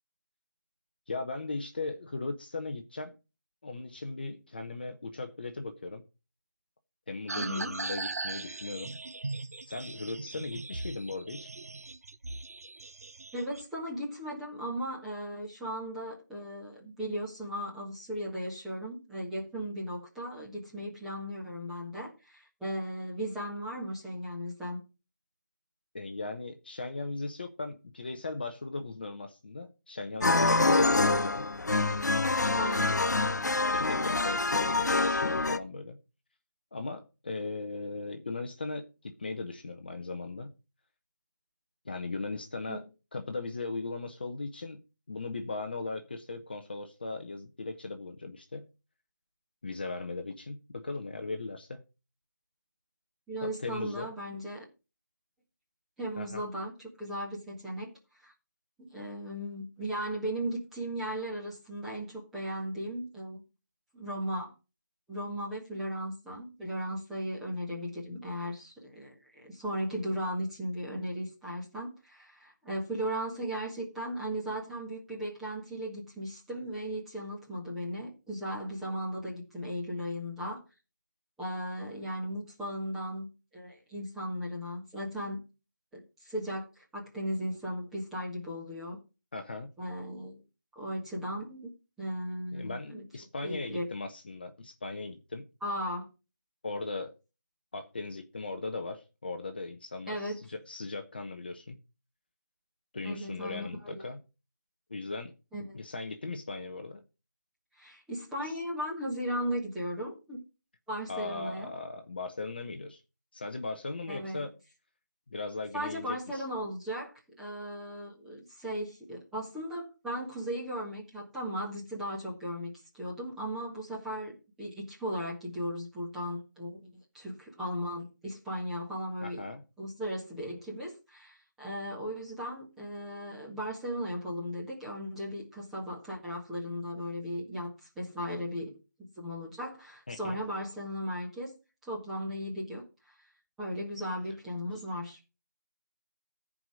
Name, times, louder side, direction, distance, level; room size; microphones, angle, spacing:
voice 1, 1.1-3.1 3.6-6.0 7.1-8.9 9.7-11.5 25.9-31.4 33.7-36.0 36.7-40.5 41.8-42.8 43.1-44.8 45.1-48.6 49.6-51.8 53.4-54.1 56.2-56.4 89.3-89.7 92.5-95.4 96.6-97.1 97.7-101.8 102.9-104.2 104.9-105.3 105.7-107.0 111.1-113.0 113.3-114.5 115.3-116.4 129.2-129.6 140.1-140.4, left 3 dB, 30° left, 0.9 m, -38 dB
sound 1, 7.3-13.6, right 3 dB, 55° right, 0.8 m, -39 dB
voice 2, 7.4-7.7 13.3-24.8 32.6-33.0 42.7-42.8 53.3-54.6 56.0-57.9 58.2-58.3 58.8-63.4 63.9-64.5 65.1-80.6 81.4-83.3 83.5-85.4 85.9-89.0 89.8-90.4 90.8-91.7 92.0-93.0 93.4-93.9 95.6-96.1 100.1-100.4 103.0-104.0 105.5-105.8 107.8-110.4 110.9-111.7 114.1-114.5 115.7-129.4 129.8-138.8 139.2-141.5 141.8-143.2 143.6-145.2, equal, 5° right, 1.7 m, -36 dB
sound 2, 30.2-35.6, left 3 dB, 65° left, 1.1 m, -26 dB
15.0 x 5.0 x 6.2 m
figure-of-eight pair, 170°, 10 cm